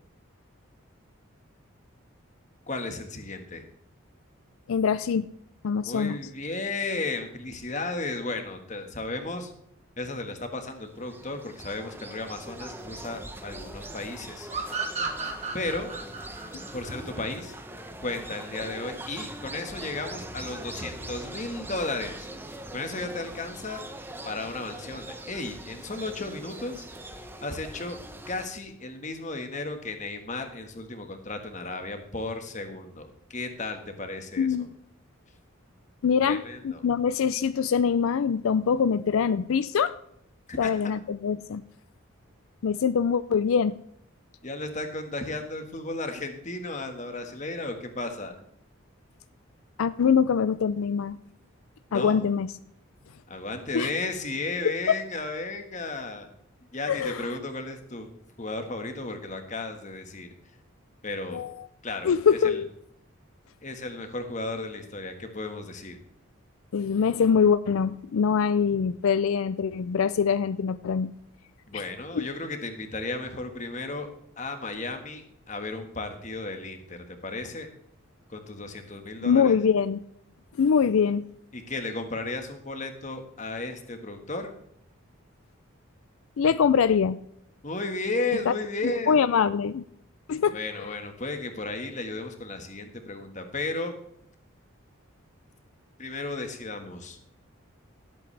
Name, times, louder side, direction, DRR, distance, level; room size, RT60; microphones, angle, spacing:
voice 1, 2.7-3.7 5.8-9.5 10.0-14.5 15.5-15.9 16.7-17.5 18.0-23.9 24.2-26.8 27.4-28.0 28.3-34.5 36.2-36.8 40.5-40.7 44.4-48.4 51.9-52.3 53.3-56.3 56.7-58.1 58.4-60.3 61.0-61.4 61.8-62.1 62.4-62.6 63.6-66.0 71.7-74.1 74.4-77.7 78.3-79.6 81.5-84.5 87.6-89.2 90.5-93.9 96.0-97.2, left 2 dB, 35° left, 6 dB, 1.5 m, -34 dB
voice 2, 4.7-5.3 5.6-6.2 34.4-34.7 36.0-40.0 40.6-41.6 42.6-43.8 49.8-51.2 51.9-52.5 53.7-53.9 54.6-55.0 56.9-57.3 61.3-61.7 62.0-62.7 66.7-71.1 71.7-71.9 72.1-72.3 79.2-80.0 80.6-81.3 86.4-87.2 88.5-88.6 88.8-89.8 90.3-90.9, left 6 dB, 80° left, 14 dB, 0.4 m, -24 dB
sound 1, 10.8-28.5, right 1 dB, 10° right, 0.8 m, -42 dB
sound 2, 14.5-17.9, right 4 dB, 30° right, 1.9 m, -34 dB
18.0 x 8.4 x 3.3 m, 0.73 s
head